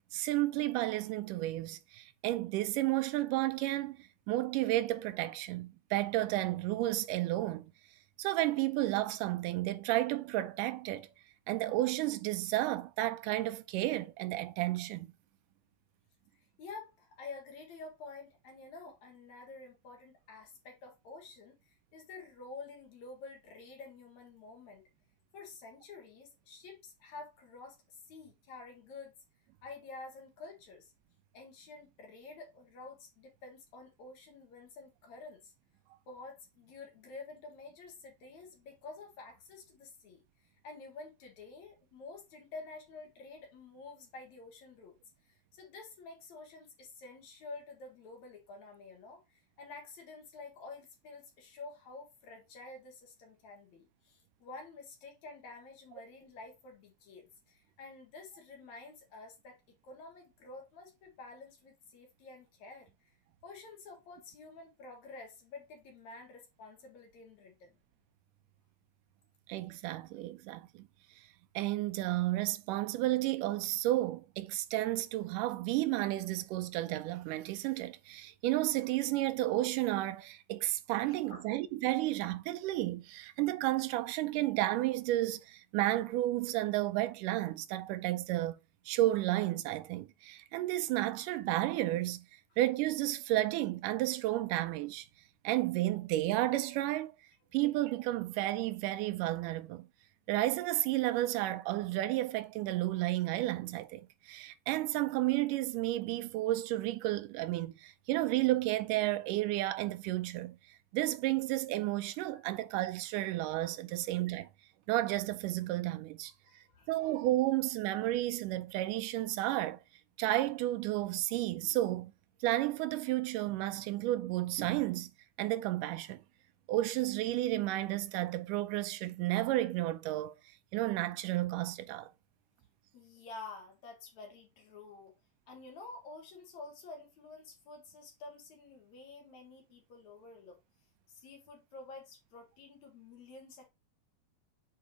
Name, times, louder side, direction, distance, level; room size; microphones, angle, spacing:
voice 1, 0.1-7.7 8.2-11.1 11.5-15.1 69.5-70.9 71.6-88.6 88.9-92.3 92.6-95.1 95.4-97.1 97.5-99.9 100.3-114.5 114.9-116.3 116.9-119.8 120.2-122.1 122.4-125.1 125.4-126.2 126.7-130.3 130.7-132.1, right 16 dB, 90° right, 2.2 m, -32 dB
voice 2, 16.6-24.8 25.3-29.1 29.6-30.9 31.3-35.5 36.1-45.0 45.2-59.6 59.8-63.1 63.4-67.8 81.0-81.4 114.0-114.1 116.5-117.1 132.9-135.1 135.5-140.6 141.1-143.7, left 3 dB, 65° left, 3.1 m, -50 dB
8.0 x 4.3 x 2.9 m
omnidirectional pair, 3.6 m